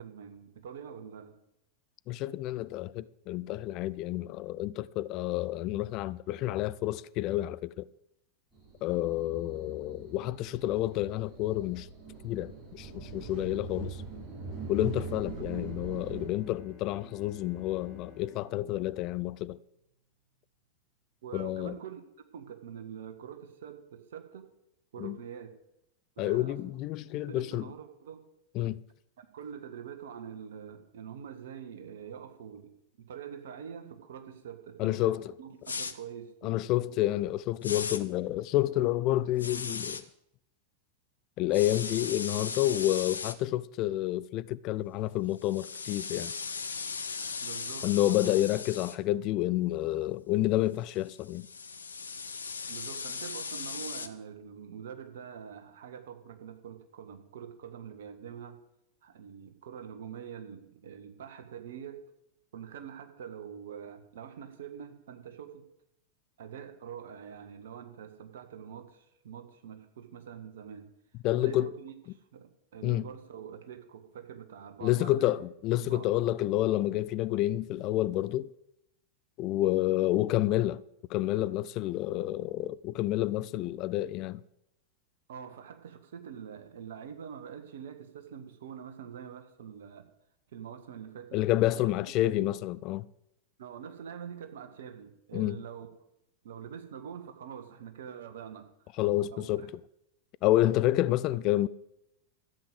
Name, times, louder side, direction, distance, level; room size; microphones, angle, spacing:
voice 1, 0.0-1.3 15.4-15.7 21.2-22.0 22.3-24.5 24.9-25.5 26.2-26.6 27.0-28.2 29.2-36.7 47.4-48.3 52.7-58.6 59.0-62.0 62.5-65.7 66.4-70.9 71.3-75.3 75.8-76.1 85.3-90.1 90.5-91.4 91.7-91.9 92.2-92.5 93.6-95.9 96.4-98.7 99.3-99.7, right 8 dB, 60° right, 1.6 m, -45 dB
voice 2, 2.1-7.8 8.8-11.9 12.2-14.0 14.7-19.6 21.3-21.7 25.0-25.2 26.2-27.7 28.5-28.8 34.8-35.2 36.4-40.0 41.4-46.3 47.8-51.5 71.2-71.7 72.8-73.0 74.8-78.5 79.4-80.8 81.1-84.4 91.3-93.1 95.3-95.6 99.0-99.7 100.4-101.7, left 15 dB, 40° left, 0.4 m, -29 dB
sound 1, 8.5-16.3, right 3 dB, 20° right, 6.7 m, -42 dB
Bowed string instrument, 15.0-19.9, equal, 5° left, 3.0 m, -56 dB
sound 2, 35.7-35.9 37.6-38.0 39.4-40.0 41.5-43.4 45.4-49.0 51.1-54.1, left 5 dB, 75° left, 0.8 m, -37 dB
13.5 x 8.0 x 7.8 m
figure-of-eight pair, 90°, 0 cm